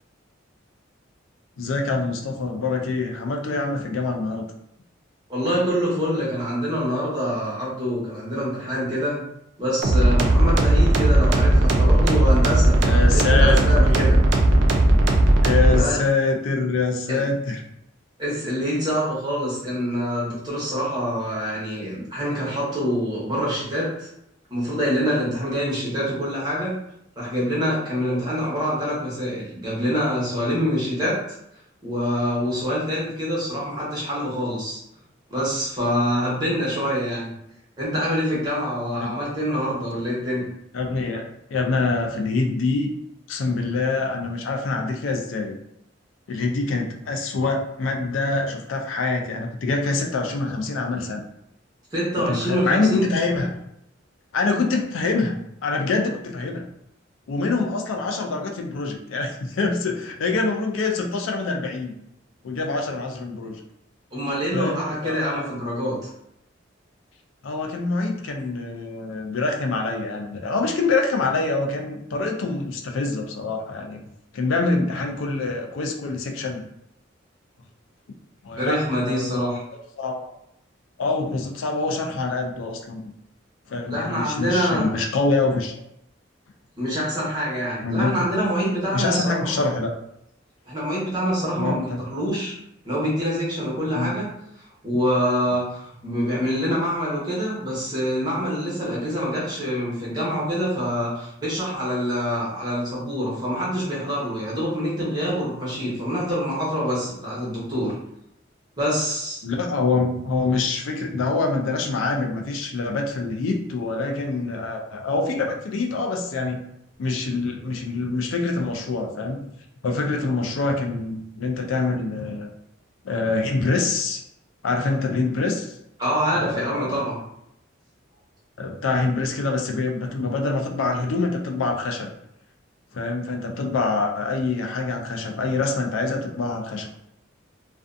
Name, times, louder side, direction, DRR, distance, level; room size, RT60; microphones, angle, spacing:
voice 1, 1.6-4.5 12.8-13.8 15.4-17.6 39.0-39.1 40.7-42.9 43.3-45.6 46.3-51.2 52.3-53.6 54.3-56.7 57.3-61.9 62.4-63.6 64.5-65.5 67.4-74.0 74.3-76.6 78.4-79.4 80.0-80.3 81.0-83.0 83.7-85.8 87.8-88.1 88.9-89.9 91.6-92.0 93.9-94.2 109.4-116.6 117.0-119.4 119.8-122.5 123.0-124.2 124.6-125.8 126.3-127.0 128.6-132.1 132.9-137.0, left 3 dB, 85° left, 2 dB, 0.4 m, -25 dB
voice 2, 5.3-9.2 9.6-14.2 15.7-16.0 17.1-17.2 18.2-24.1 24.5-26.7 27.2-31.2 31.8-34.8 35.3-37.3 37.8-40.5 51.9-53.1 64.1-66.0 78.6-79.6 83.9-84.9 86.8-89.6 90.7-92.5 92.8-94.3 94.8-107.9 108.8-109.4 126.0-127.2, equal, 20° right, -7 dB, 1.0 m, -25 dB
sound 1, 9.8-15.8, right 1 dB, 60° right, 0.4 m, -17 dB
2.5 x 2.2 x 2.5 m, 0.77 s
head